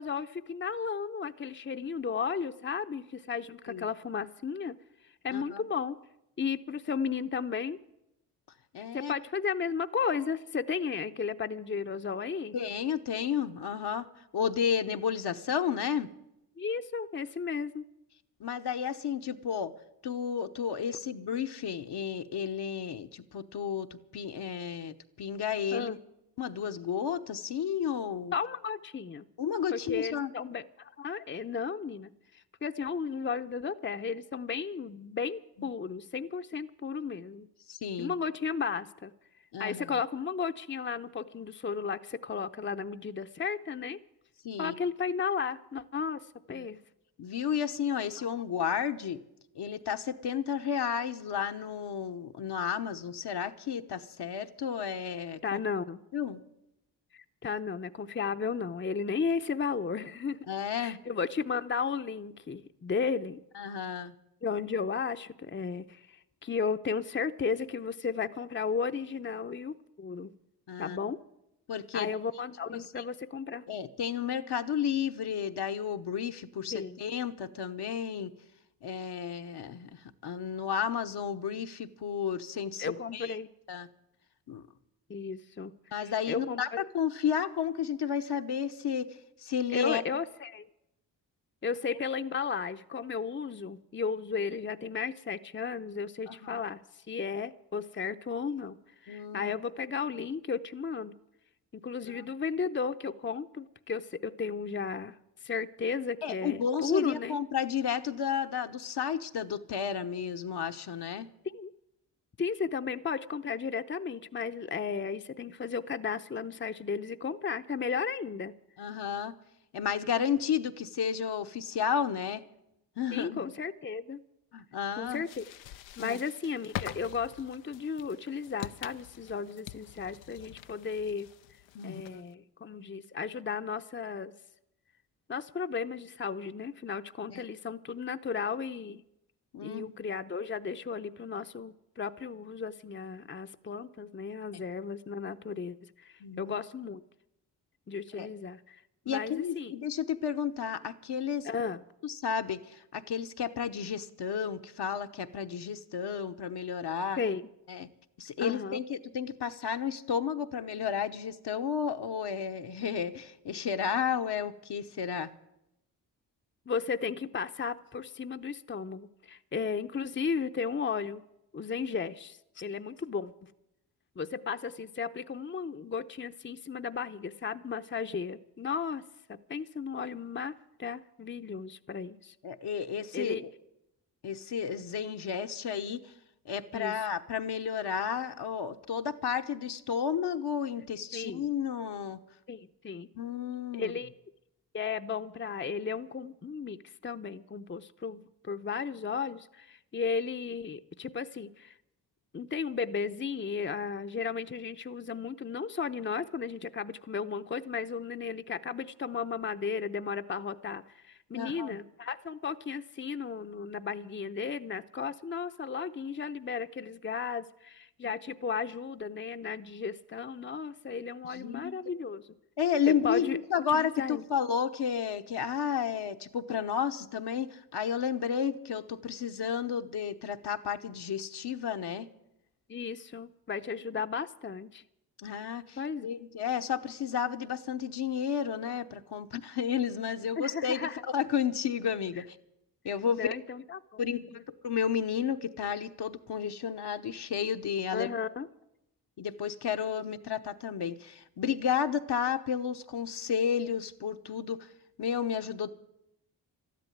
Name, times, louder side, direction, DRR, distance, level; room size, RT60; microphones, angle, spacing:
voice 1, 0.0-4.7 5.2-6.0 6.4-7.8 8.9-12.6 16.6-17.9 25.7-26.0 28.3-29.3 29.7-32.1 32.6-37.5 38.0-39.1 39.6-44.0 44.6-46.8 48.2-48.3 55.4-56.0 57.1-60.4 60.8-63.4 64.4-70.3 70.8-71.2 71.9-73.6 76.7-77.0 82.8-83.5 85.1-85.7 86.0-86.8 89.7-90.7 91.6-98.8 99.0-101.1 101.7-105.2 105.4-107.4 111.5-111.7 112.4-118.5 123.1-124.2 125.0-125.5 126.0-131.3 131.8-134.3 135.3-139.0 139.6-147.0 147.9-149.7 151.4-151.8 157.2-157.5 158.4-158.8 166.7-171.2 171.5-173.3 174.2-179.0 179.3-180.5 180.8-182.3 183.1-183.4 186.7-186.9 191.1-191.5 192.5-193.1 193.7-194.1 194.7-201.7 202.3-222.2 222.9-224.2 232.7-234.8 235.8-236.1 240.4-241.0 243.1-244.4 247.9-248.5, left 6 dB, 25° left, 8 dB, 0.7 m, -34 dB
voice 2, 5.3-5.7 8.7-9.1 12.5-14.1 14.3-16.1 18.4-19.7 20.0-23.9 24.1-26.0 26.4-28.3 29.4-30.3 35.6-35.9 37.7-38.1 39.5-39.9 44.4-44.8 46.5-46.7 47.2-49.2 49.6-55.6 56.1-56.4 60.5-61.0 63.6-64.1 70.7-71.0 71.7-72.2 72.7-73.0 73.7-78.3 78.8-83.4 83.7-83.9 84.5-84.6 85.9-89.1 89.4-90.0 96.3-96.6 99.1-99.5 102.0-102.2 106.2-111.3 118.8-119.3 119.7-122.4 123.0-123.5 124.5-125.2 126.0-126.2 131.7-132.2 137.3-137.4 139.5-139.9 144.5-144.6 146.2-146.5 148.2-148.3 149.1-151.5 152.0-157.2 157.7-157.9 158.2-165.3 182.4-183.5 184.2-186.1 186.4-192.2 193.1-193.9 211.3-211.8 218.0-218.1 221.3-221.7 222.6-232.1 235.2-242.4 242.8-243.3 244.0-248.1 249.2-254.7 255.0-255.7, left 8 dB, 60° left, 6 dB, 1.0 m, -32 dB
sound 1, 125.0-132.3, left 13 dB, 85° left, 0.6 m, -45 dB
13.0 x 11.5 x 9.3 m, 0.84 s
supercardioid pair, 45°, 45 cm